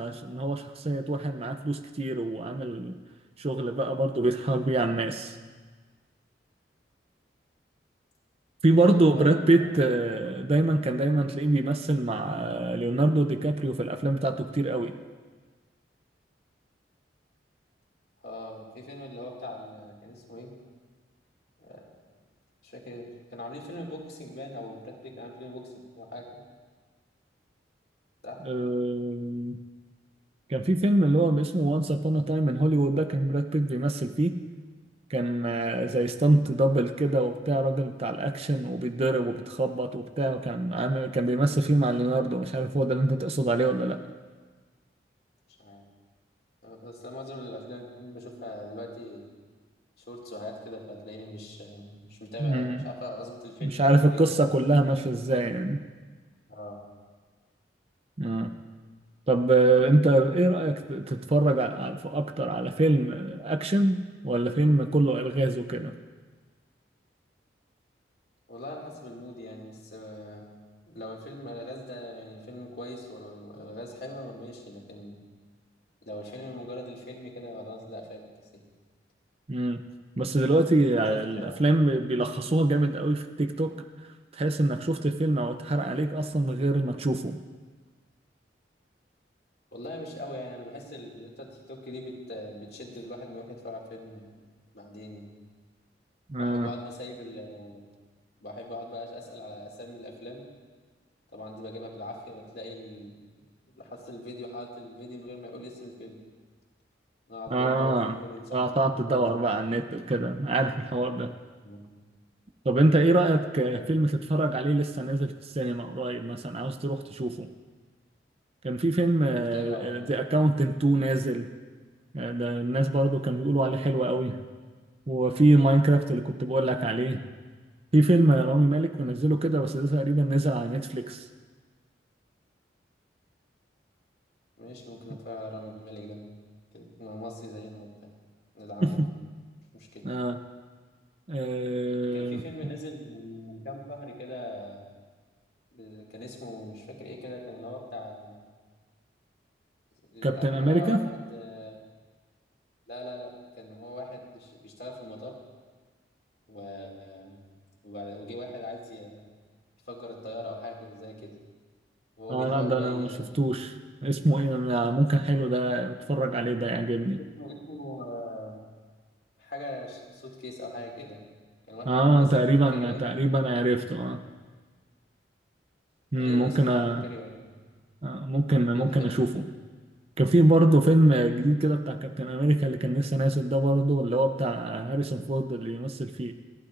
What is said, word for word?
عشان هو شخصية واحد معاه فلوس كتير وعامل شغل بقى برضه بيضحك بيه على الناس. في برضه براد بيت، آه، دايما كان دايما تلاقيه بيمثل مع آه، ليوناردو دي كابريو في الافلام بتاعته كتير قوي. اه في فيلم اللي هو بتاع ال- كان اسمه ايه؟ آه، مش فاكر، كانوا عاملين فيلم بوكسينج مان، او براد بيت كان عامل فيلم بوكسينج او حاجه. صح؟ آه، كان في فيلم اللي هو اسمه وانس ابون تايم ان هوليوود، ده كان براد بيت بيمثل فيه. كان آه، زي ستانت دبل كده وبتاع، راجل بتاع الاكشن وبيتضرب وبيتخبط وبتاع، وكان عامل كان بيمثل فيه مع ليوناردو. مش عارف هو ده اللي انت تقصد عليه ولا لا. مش عارف. آه، بس أنا معظم الافلام اللي بشوفها دلوقتي شورتس وحاجات كده، فتلاقيني مش مش متابع أوي، مش عارف مم. اظبط مش الفيلم عارف بيحكي ايه. القصة كلها ماشية ازاي يعني. اه. آه. طب آه، انت ايه رأيك تتفرج على في اكتر على فيلم اكشن ولا فيلم كله الغاز وكده؟ والله على حسب المود يعني، بس آه، لو الفيلم الغاز ده يعني فيلم كويس والغاز حلو ماشي، لكن لو الفيلم مجرد الفيلم كده خلاص لا، فاكس يعني. مم. بس دلوقتي الافلام بيلخصوها جامد قوي في التيك توك، تحس انك شفت الفيلم او اتحرق عليك اصلا من غير ما تشوفه. والله مش قوي يعني، انا بحس ال- بتاعت التيك توك دي بت بتشد الواحد انه يروح يتفرج على فيلم بعدين. بحب اقعد بقى سايب ال بحب اقعد بقى اسال على اسامي الافلام، طبعا دي بجيبها بالعافيه، بتلاقي ال- حاطط الفيديو حاطط الفيديو من غير ما يقول اسم الفيلم، نقعد بقى ندور في اه الكومنتس اه، تقعد ونشوف. تدور بقى على النت وكده، عارف الحوار ده. طب انت ايه رأيك فيلم تتفرج عليه لسه نازل في السينما قريب مثلا عاوز تروح تشوفه؟ كان في فيلم افلام او ذا اكاونتنت اتنين نازل، آه، ده الناس برضو كانوا بيقولوا عليه حلو قوي. وفي ماينكرافت اللي كنت بقول لك عليه. في فيلم رامي مالك منزله كده، بس ده تقريبا نزل على نتفليكس. ماشي، ممكن اتفرج على رامي مالك ده، كده مصري زينا وبتاع، ندعمه يعني، مش مشكله. آه. كان في آه. فيلم نزل من كام شهر كده، كان اسمه مش فاكر ايه كده، كان اللي هو بتاع كابتن اللي هو امريكا. واحد. لا لا لا، كان هو واحد بيش- بيشتغل في المطار، و وبعد- وجه واحد عايز ي- يفجر الطيارة أو حاجة زي كده، وهو اه لا، بيحاول ده انا بقى ما ي... شفتوش. اسمه ايه؟ أنا ممكن حلو ده اتفرج عليه، ده يعجبني. اسمه اسمه آه، حاجة سوت كيس أو حاجة كده، كان واحد اه ماسك تقريبا سكرتيرة. تقريبا عرفته اه. مم، إيه ممكن اسمه أ... سكرتيرة. آه، ممكن ممكن اشوفه. كان في برضه فيلم جديد كده بتاع كابتن امريكا اللي كان لسه نازل ده برضه، اللي هو بتاع هاريسون فورد اللي يمثل فيه.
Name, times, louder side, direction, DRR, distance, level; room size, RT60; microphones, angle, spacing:
voice 1, 0.0-3.0 3.4-5.4 8.6-14.9 28.4-29.6 30.5-34.4 35.1-44.0 52.4-52.8 53.6-55.8 58.2-58.5 59.3-64.0 64.2-65.9 79.5-79.8 80.2-83.8 84.3-87.4 96.3-96.7 107.5-108.1 108.5-111.3 112.6-117.5 118.6-121.5 122.1-124.4 125.1-127.3 127.9-131.3 138.8-139.1 140.0-140.4 141.3-142.4 150.2-151.0 162.3-163.1 163.3-163.7 164.0-167.2 171.9-174.2 176.1-177.0 178.0-179.4 180.2-186.3, right 2 dB, 35° right, 7 dB, 0.6 m, -24 dB
voice 2, 8.9-9.8 18.2-20.5 21.6-21.8 22.6-26.4 28.2-28.4 45.6-45.9 46.6-49.2 50.0-54.3 56.5-56.9 68.5-70.5 70.9-75.2 76.0-78.2 78.5-78.6 81.1-81.6 89.7-94.4 94.7-95.3 96.4-97.9 98.4-100.4 101.3-103.2 103.7-106.2 107.3-109.6 111.6-111.8 113.7-113.9 119.4-120.3 134.6-136.2 136.7-138.1 138.5-139.1 139.7-140.0 142.1-144.8 145.7-148.4 150.1-151.8 152.9-155.4 156.5-157.4 157.8-159.2 159.9-161.4 162.2-163.4 167.1-168.6 169.4-171.2 171.7-172.3 172.7-173.1 176.2-177.7 178.8-179.2, left 1 dB, 60° left, -1 dB, 2.4 m, -41 dB
30.0 x 11.5 x 2.5 m, 1.4 s
head